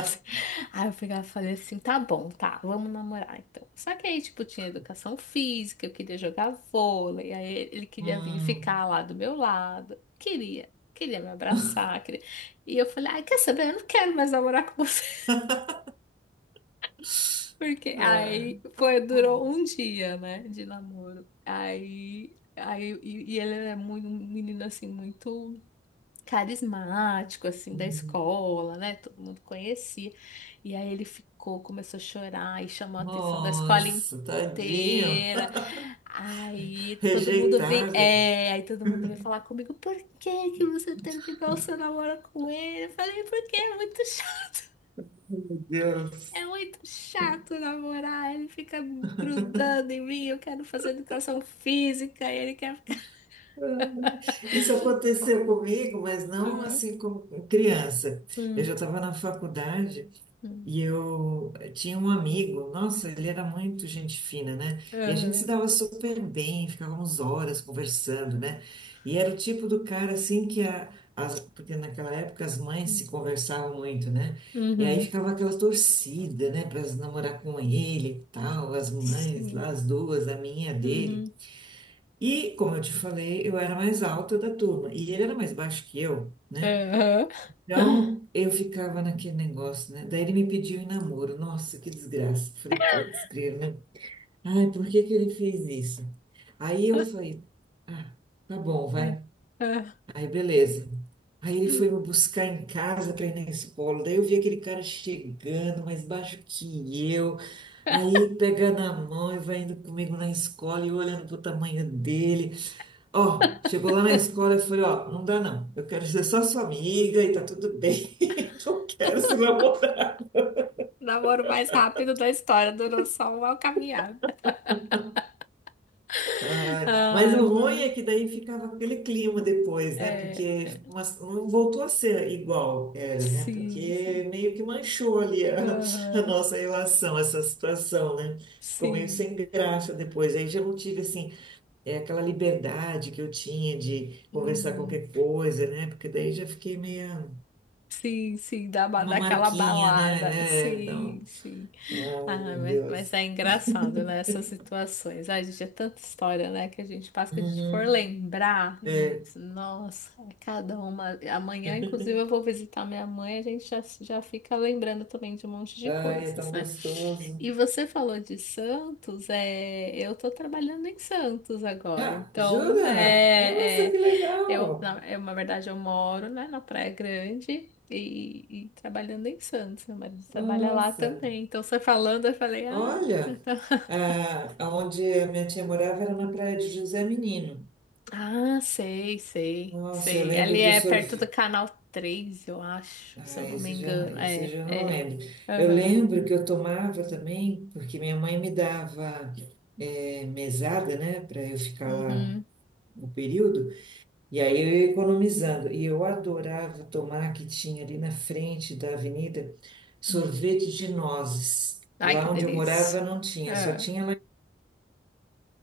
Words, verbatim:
Aí eu peguei e falei assim, tá bom, tá, vamos namorar então. Só que aí, tipo, tinha educação física, eu queria jogar vôlei, aí ele queria vir Hum, ficar lá do meu lado, queria, queria me abraçar, queria... E eu falei, ai, quer saber, eu não quero mais namorar com você. Porque é, aí foi, durou um dia, né, de namoro. Aí, aí e, e ele é muito, um menino assim, muito carismático, assim, da uhum. escola, né? Todo mundo conhecia. E aí ele ficou, começou a chorar e chamou a atenção da escola Nossa, tadinho. inteira. Aí todo mundo vem, Rejeitado. é, aí todo mundo vem falar comigo, por que que você terminou seu namoro com ele? Eu falei, porque é muito chato. Meu Deus. É muito chato namorar, ele fica grudando em mim, eu quero fazer educação física, e ele quer ficar. Isso aconteceu comigo, mas não Uhum, assim como criança. Eu já uhum, estava na faculdade uhum, e eu tinha um amigo, nossa, ele era muito gente fina, né? E a gente se uhum, dava super bem, ficávamos horas conversando, né? E era o tipo do cara assim que a, as, porque naquela época as mães se conversavam muito, né? E aí uhum. ficava aquela torcida, né, para namorar com ele e tal, as mães lá, Sim. as duas, a minha e a dele. Uhum, E, como eu te falei, eu era mais alta da turma e ele era mais baixo que eu, né? uhum. Então, eu ficava naquele negócio, né? Daí ele me pediu em namoro. Nossa, que desgraça. Falei, putz, grilo, né? Ai, por que que ele fez isso? Aí eu falei, ah, tá bom, vai. Aí, beleza. Aí ele foi me buscar em casa para ir na escola. Daí eu vi aquele cara chegando, mais baixo que eu. Aí pega na mão e vai indo comigo na escola e eu olhando pro tamanho dele. Ó, chegou lá na escola e falei, ó, não dá não. Eu quero ser só sua amiga e tá tudo bem. Não quero se namorar. Namoro mais rápido da história, durou só uma caminhada. Ah, mas Ai, o ruim é mano. que daí ficava aquele clima depois, né? É, Porque mas não voltou a ser igual era, né? sim, Porque sim. meio que manchou ali a, a Aham, nossa relação, essa situação, né? Ficou meio sim. sem graça depois. Aí já não tive, assim, é, aquela liberdade que eu tinha de conversar Uhum. qualquer coisa, né? Porque daí já fiquei meio Sim, sim, dá, ba- uma daquela marquinha, balada. né? É, Sim, então, sim. ai, Ah, meu mas, mas Deus. é engraçado, né? Essas situações. Ai, gente, é tanta história, né? Que a gente passa, que a gente for Uhum, lembrar, é. gente, nossa, é cada uma. Amanhã, inclusive, eu vou visitar minha mãe, a gente já, já fica lembrando também de um monte de Ai, é coisas, tão né? gostoso. E você falou de Santos, é, eu tô trabalhando em Santos agora. Ah, Então, jura? Nossa, é, é, que eu, legal! na, eu, na verdade, eu moro, né, na Praia Grande e, e trabalhando em Santos. Meu marido trabalha lá Nossa, também. Então, você falando, eu falei, ah, olha, então... ah, onde a minha tia morava era na praia de José Menino. Ah, sei, sei, Nossa, eu sei. lembro Ali do é perto do sorvete. Canal três, eu acho, se eu Ah, não me esse já, engano. esse É, já não é. lembro. Eu Aham. lembro que eu tomava também, porque minha mãe me dava eh, mesada, né, para eu ficar lá Uhum. no período. E aí eu ia economizando. E eu adorava tomar que tinha ali na frente da avenida Uhum. sorvete de nozes. Ai, que Lá onde eu delícia. morava não tinha, só É. tinha lá.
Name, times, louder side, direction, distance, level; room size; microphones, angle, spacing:
voice 1, 0.0-10.0 10.2-10.7 11.0-15.3 17.6-22.3 22.6-25.6 26.3-34.0 34.6-44.7 46.3-53.4 53.8-54.9 56.4-56.8 58.4-58.7 60.4-60.7 64.9-65.4 72.9-73.0 74.5-75.1 79.1-79.6 80.8-81.3 86.6-87.5 87.8-88.1 92.7-93.3 96.9-97.0 99.0-99.2 99.6-99.9 101.7-101.8 107.9-108.3 113.4-113.5 113.9-114.2 119.0-119.4 121.0-124.2 124.4-125.3 126.1-127.8 130.0-130.4 133.2-134.2 135.6-136.3 138.6-139.2 144.3-145.0 147.9-167.1 167.4-183.9 188.1-195.0 195.5-195.9 201.8-202.4 210.1-210.2 212.0-212.6 213.5-213.9, left 5 dB, 45° left, 0.4 m, -29 dB
voice 2, 8.0-8.8 11.5-11.8 15.3-15.8 17.0-17.5 17.9-18.9 27.7-28.2 33.0-33.9 34.3-35.8 36.3-38.1 38.8-39.3 41.2-41.6 45.0-46.3 47.2-47.4 49.0-49.7 52.9-53.0 53.6-60.1 60.6-81.9 82.2-86.7 87.7-93.1 93.3-96.1 96.6-97.4 97.9-98.1 98.5-99.3 100.1-101.1 101.4-113.4 113.7-120.9 121.4-121.8 123.0-123.1 124.4-125.1 126.4-141.6 141.9-147.4 149.0-151.4 151.9-153.0 153.4-154.5 157.3-157.9 158.9-159.3 161.7-162.2 165.8-167.5 172.0-174.9 180.3-181.2 182.7-183.4 183.9-187.7 189.7-191.1 193.2-199.5 199.8-202.4 203.0-204.0 204.3-211.7 212.0-214.1, right 3 dB, 30° right, 0.4 m, -28 dB
5.2 x 2.1 x 2.5 m
head